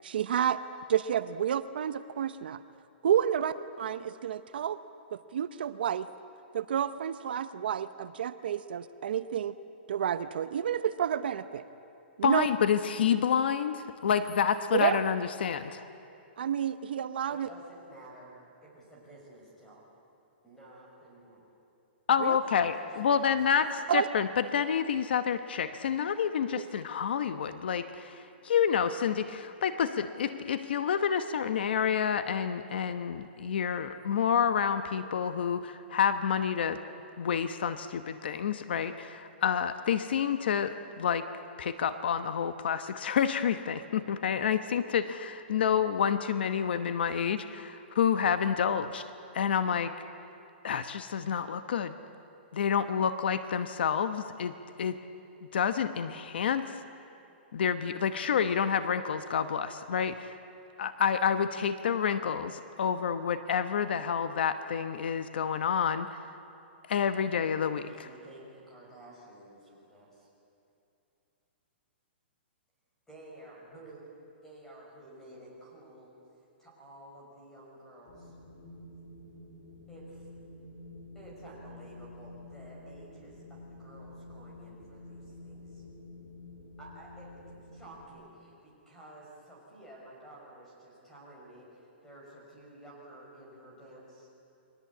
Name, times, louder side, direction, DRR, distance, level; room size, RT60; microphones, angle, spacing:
voice 1, 0.0-0.6 0.9-2.6 3.0-4.8 5.1-6.1 6.5-9.5 9.9-11.6 12.2-12.5 14.7-15.0 16.4-17.5 22.2-22.4 23.9-24.1 26.5-26.6, right 9 dB, 55° right, 11 dB, 0.8 m, -30 dB
voice 2, 12.2-15.9 22.1-36.8 37.2-41.2 41.6-49.0 49.3-49.9 50.6-51.9 52.5-55.0 55.5-56.7 57.5-60.3 60.8-66.1 66.9-67.9, left 7 dB, 60° left, 10 dB, 1.0 m, -29 dB
voice 3, 17.3-18.4 18.6-19.8 20.4-21.5 22.4-23.9 67.8-70.3 73.1-74.1 74.4-76.1 76.6-78.3 79.9-80.2 81.1-85.8 86.8-87.3 87.7-94.3, right 1 dB, 5° left, -4 dB, 5.6 m, -52 dB
Wind, 78.1-88.1, left 2 dB, 40° left, 5.0 m, -49 dB
30.0 x 22.5 x 8.5 m, 2.8 s
hypercardioid pair, 175°, 6 cm